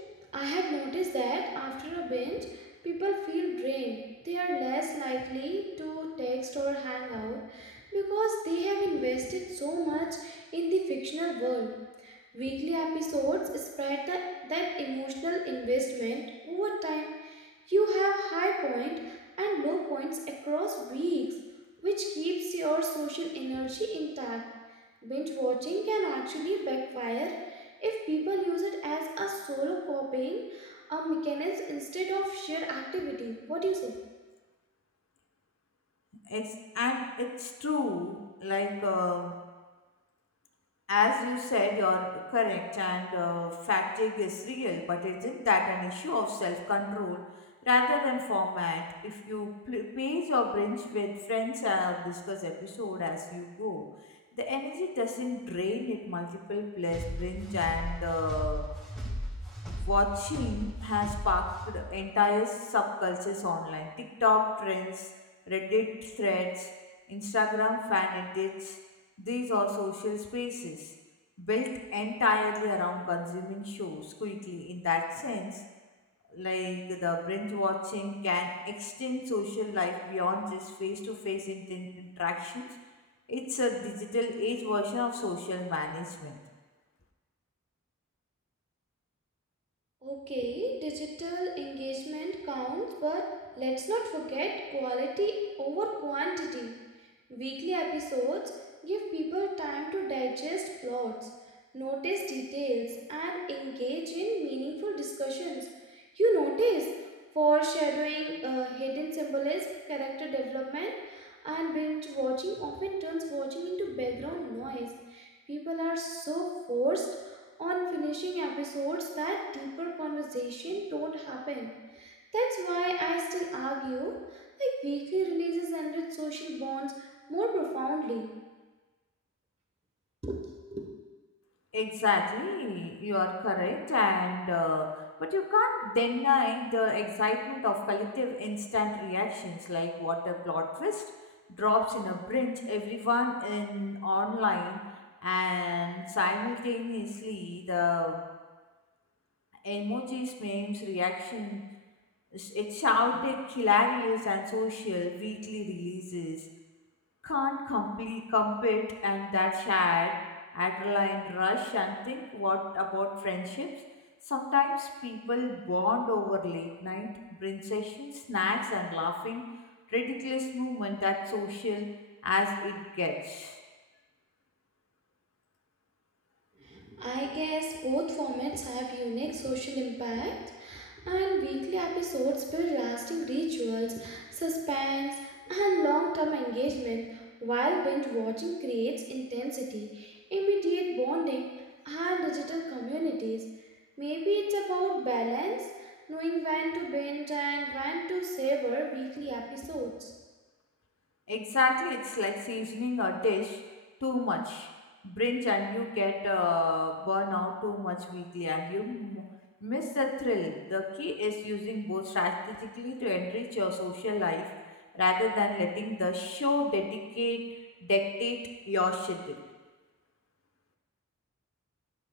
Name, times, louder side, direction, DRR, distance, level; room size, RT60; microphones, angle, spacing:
voice 1, 0.3-11.7 12.0-14.2 14.5-21.3 21.8-24.4 25.0-33.9 90.0-93.2 93.6-96.7 97.3-98.4 98.8-101.1 101.7-105.7 105.9-106.8 107.3-109.6 109.9-128.3 130.2-130.9 176.7-191.5 191.8-193.4 194.0-200.1, right 1 dB, 30° right, 2 dB, 1.1 m, -32 dB
voice 2, 36.7-39.3 40.9-47.2 47.7-53.9 54.3-58.6 59.9-65.0 65.5-66.7 67.1-68.8 69.2-70.8 71.4-75.5 76.3-82.7 83.3-86.4 131.7-134.9 135.3-141.0 141.6-144.8 145.2-148.3 149.6-151.6 152.3-156.4 157.2-160.1 160.5-163.7 164.3-167.1 167.4-169.5 169.9-171.9 172.2-173.6 201.3-203.6 204.0-204.7 205.0-209.2 209.6-214.5 214.9-217.4 217.8-218.4 218.7-219.4, left 3 dB, 70° left, 4 dB, 0.9 m, -30 dB
sound 1, 56.9-62.0, equal, ahead, 2.8 m, -36 dB
11.5 x 11.5 x 2.3 m, 1.3 s
head